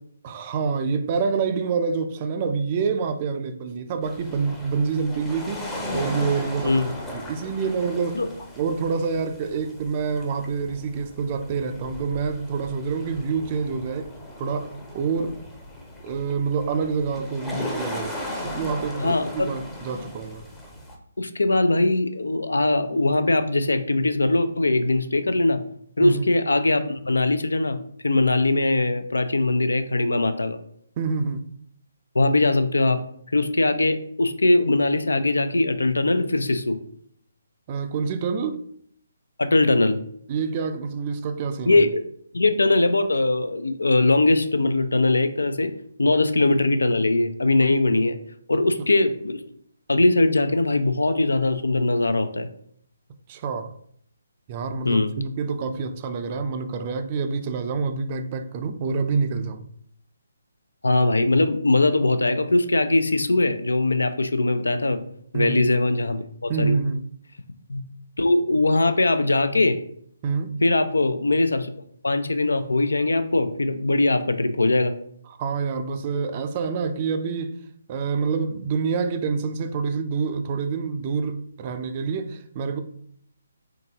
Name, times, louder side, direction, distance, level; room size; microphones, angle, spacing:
voice 1, 0.2-6.8 7.1-8.2 8.6-14.1 14.4-15.4 16.0-18.2 18.4-20.5 26.0-26.3 31.0-31.5 37.7-38.6 40.3-41.8 48.8-48.9 53.3-53.7 54.5-59.7 65.3-65.7 66.5-67.0 70.2-70.6 75.4-77.6 77.9-82.8, right 5 dB, 30° right, 0.4 m, -27 dB
sound 1, 4.0-20.9, left 1 dB, 10° left, 0.7 m, -37 dB
voice 2, 19.0-19.5 21.2-25.6 26.0-27.8 28.0-30.6 32.1-33.0 33.3-36.8 39.4-40.0 41.7-42.0 42.3-45.7 46.0-48.2 48.5-49.4 49.9-52.5 54.8-55.1 60.8-65.0 65.3-66.7 67.7-67.8 68.2-69.8 70.6-71.7 72.0-74.9, left 2 dB, 80° left, 0.4 m, -21 dB
3.8 x 3.6 x 2.8 m
figure-of-eight pair, 145°, 0 cm